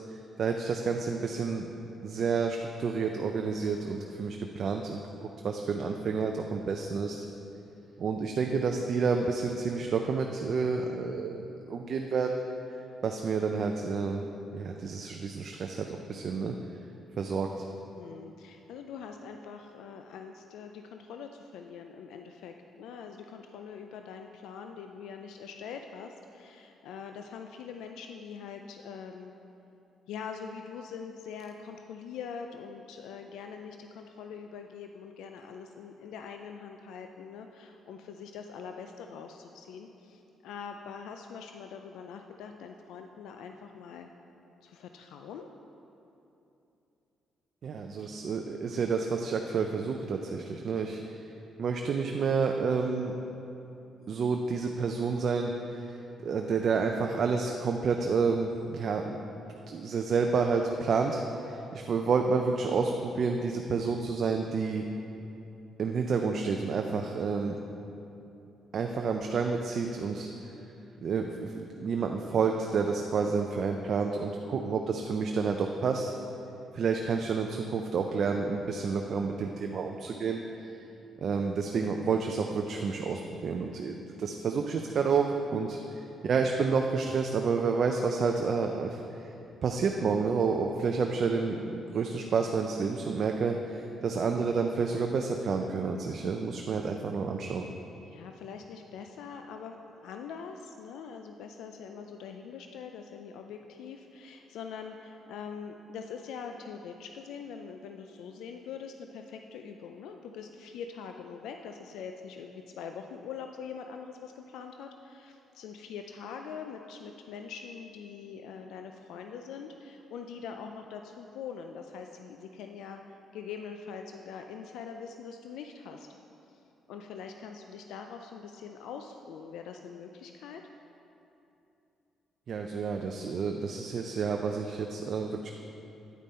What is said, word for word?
da hätte ich das Ganze ein bisschen sehr strukturiert organisiert und für mich geplant und geguckt, was für 'n Anfänger halt auch am besten ist. Und ich denke, dass die da 'n bisschen ziemlich locker mit, äh, umgehen werden, was mir dann halt, ähm, ja, dieses diesen Stress halt auch 'n bisschen, ne, versorgt. Mhm. Also, du hast einfach, äh, Angst, äh, die Kontrolle zu verlieren im Endeffekt, ne? Also, die Kontrolle über deinen Plan, den du ja nicht erstellt hast. Äh, das haben viele Menschen, die halt, ähm, ja, so wie du sind, sehr kontrolliert und, äh, gerne nicht die Kontrolle übergeben und gerne alles in in der eigenen Hand halten, ne, um für sich das Allerbeste rauszuziehen. Aber hast du mal schon mal darüber nachgedacht, deinen Freunden da einfach mal zu vertrauen? Ja, also das, äh, ist ja das, was ich aktuell versuche tatsächlich, ne? Ich möchte nicht mehr, ähm, so diese Person sein, äh, der der einfach alles komplett, ähm, ja, se selber halt plant. Ich woll wollte mal wirklich ausprobieren, diese Person zu sein, die im Hintergrund steht und einfach, ähm einfach am Strang zieht und, äh, f jemandem folgt, der das quasi dann für einen plant und gucken, ob das für mich dann halt auch passt. Vielleicht kann ich dann in Zukunft auch lernen, 'n bisschen lockerer mit dem Thema umzugehen. Ähm, deswegen wollte ich das auch wirklich für mich ausprobieren und, äh, das versuche ich jetzt grad auch und ja, ich bin noch gestresst, aber wer weiß, was halt, äh, f passiert morgen, ne? O vielleicht habe ich ja den größten Spaß meines Lebens und merke, dass andere dann vielleicht sogar besser planen können als ich, ja? Muss ich mir halt einfach nur anschauen. Ja, vielleicht nicht besser, aber anders, ne? Also, besser ist ja immer so dahingestellt, das ist ja nie objektiv, sondern, ähm, das ist ja theoretisch gesehen, wenn m wenn du's so sehen würdest, 'ne perfekte Übung, ne? Du bist vier Tage nur weg. Das ist ja jetzt nicht irgendwie zwei Wochen Urlaub, wo jemand anderes was geplant hat. Das sind vier Tage mit mit Menschen, die, äh, deine Freunde sind und die da auch noch dazu wohnen. Das heißt, sie sie kennen ja gegebenenfalls sogar Insiderwissen, das du nicht hast. Und vielleicht kannst du dich darauf so 'n bisschen ausruhen. Wäre das 'ne Möglichkeit? Ja, also ja, das, äh das ist jetzt ja, was ich jetzt, äh, wirklich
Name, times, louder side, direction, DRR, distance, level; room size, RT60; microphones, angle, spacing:
voice 1, 0.0-1.7 2.0-7.2 8.0-12.5 13.0-14.2 14.5-16.5 17.2-17.6 47.6-51.2 51.6-53.2 54.1-59.2 59.7-64.9 65.8-67.6 68.7-70.3 71.0-76.1 76.7-80.4 81.2-85.8 86.2-89.3 89.6-97.7 132.5-135.5, right 5 dB, 55° right, 3 dB, 0.4 m, -29 dB
voice 2, 17.9-29.3 30.1-44.1 44.6-45.5 85.5-85.7 98.1-126.1 126.9-130.6, left 6 dB, 85° left, 5 dB, 0.3 m, -43 dB
9.3 x 5.2 x 4.2 m, 2.9 s
cardioid pair, 90°, 0 cm